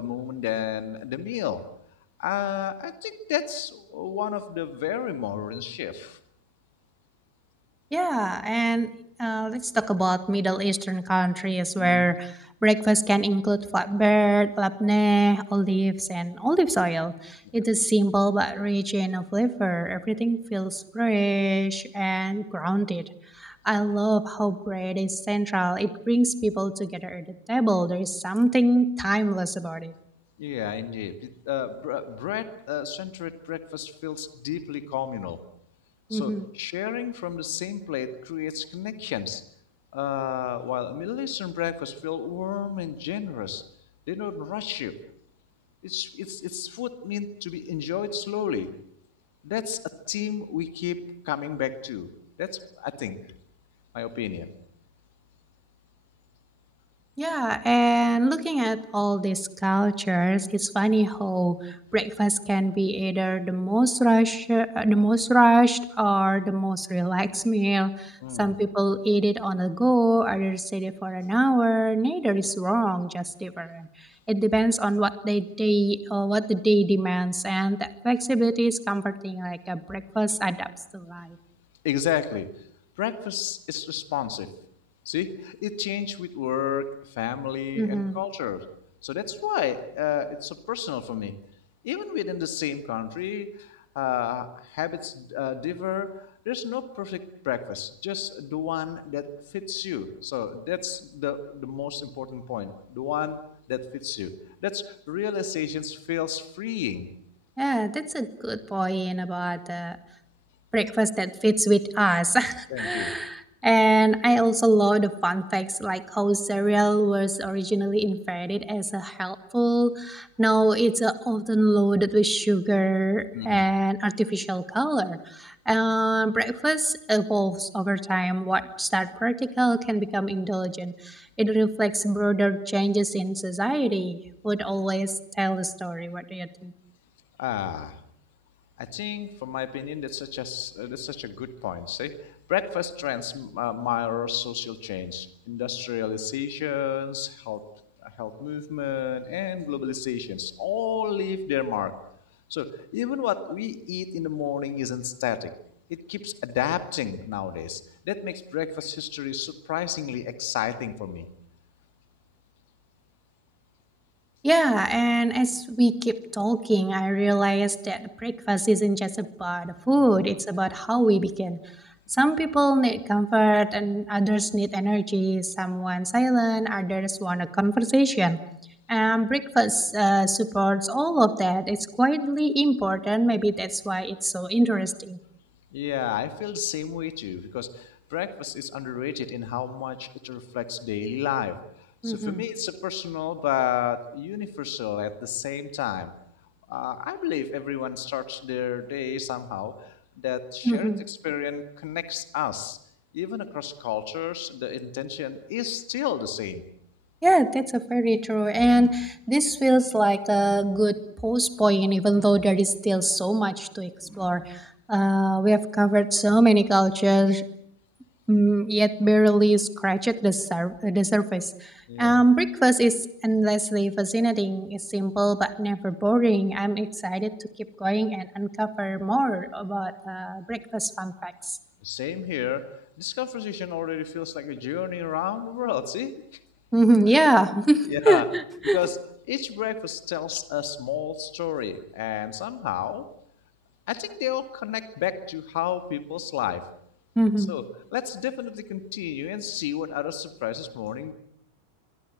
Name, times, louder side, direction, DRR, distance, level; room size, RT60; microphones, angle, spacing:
voice 1, 0.0-1.6 2.2-6.2 11.8-12.2 17.5-17.6 30.4-31.1 31.5-35.4 36.1-39.4 39.9-43.6 44.1-44.9 45.8-48.7 49.4-49.8 50.1-51.0 51.2-52.1 52.4-53.2 53.9-54.5 68.2-68.5 81.8-82.5 83.0-84.5 85.1-88.7 89.0-91.3 91.8-103.4 103.7-104.3 104.6-107.1 112.7-113.2 123.3-123.7 137.4-138.0 138.8-147.6 148.0-151.9 152.5-152.7 152.9-155.5 155.9-161.3 170.0-170.3 185.7-191.6 192.0-196.1 196.7-202.8 203.1-206.6 221.9-222.2 231.8-232.6 233.0-236.4 237.9-238.3 238.7-239.0 239.3-243.0 243.9-246.6 247.4-247.6 247.9-251.1, left 11 dB, 55° left, 12 dB, 2.1 m, -31 dB
voice 2, 7.9-8.9 9.2-23.0 23.4-29.9 36.1-36.5 57.2-73.9 74.3-81.4 87.8-88.2 107.6-110.0 110.7-136.7 164.4-171.6 172.1-178.4 178.9-185.2 192.0-192.4 200.7-201.0 207.2-211.0 211.2-217.4 218.3-231.6 236.7-238.8 247.2-247.5, right 1 dB, 5° right, 13 dB, 1.9 m, -23 dB
25.0 x 23.0 x 7.9 m, 0.70 s
figure-of-eight pair, 90°, 0 cm